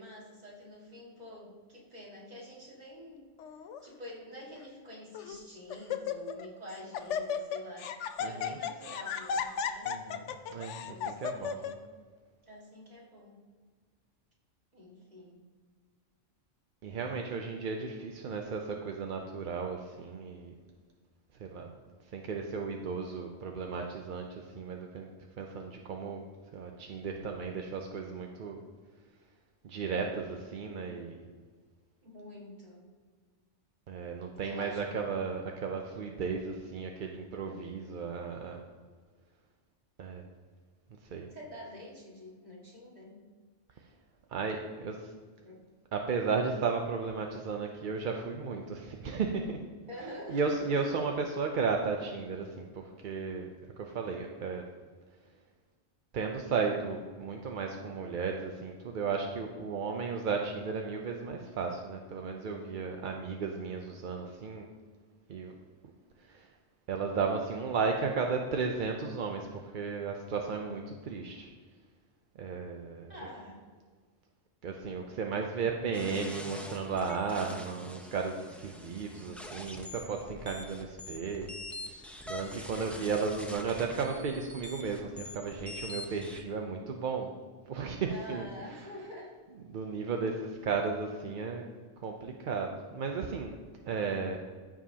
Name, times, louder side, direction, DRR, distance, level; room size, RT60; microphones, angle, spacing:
voice 1, 0.0-3.3 3.8-7.9 8.2-10.0 10.9-11.8 12.5-13.4 14.7-15.4 16.9-17.4 32.0-32.9 34.3-35.0 41.3-43.2 45.4-45.6 49.9-51.0 73.1-73.7 82.7-82.9 88.1-89.4 93.7-93.8, equal, 35° right, -5 dB, 2.0 m, -47 dB
Laughter, 3.4-3.8 4.6-4.7 5.1-5.4 5.7-6.5 6.7-11.7, left 7 dB, 75° left, 0.9 m, -35 dB
voice 2, 8.2-8.6 9.9-10.2 10.5-10.8 11.1-11.6 16.8-20.5 21.4-21.7 22.1-25.1 25.4-26.2 26.5-28.6 29.6-31.2 33.9-38.6 40.0-40.2 41.1-41.3 44.3-45.1 45.9-49.6 50.3-53.5 53.8-54.6 56.1-64.7 65.3-65.5 66.3-66.5 66.9-71.5 72.4-73.1 74.6-81.5 82.3-87.3 87.7-88.5 89.7-91.6 92.0-93.5 93.9-94.4, right 5 dB, 55° right, 3 dB, 0.6 m, -34 dB
sound 1, 75.9-86.4, left 1 dB, ahead, 0.3 m, -45 dB
14.5 x 4.9 x 2.8 m, 1.5 s
omnidirectional pair, 1.3 m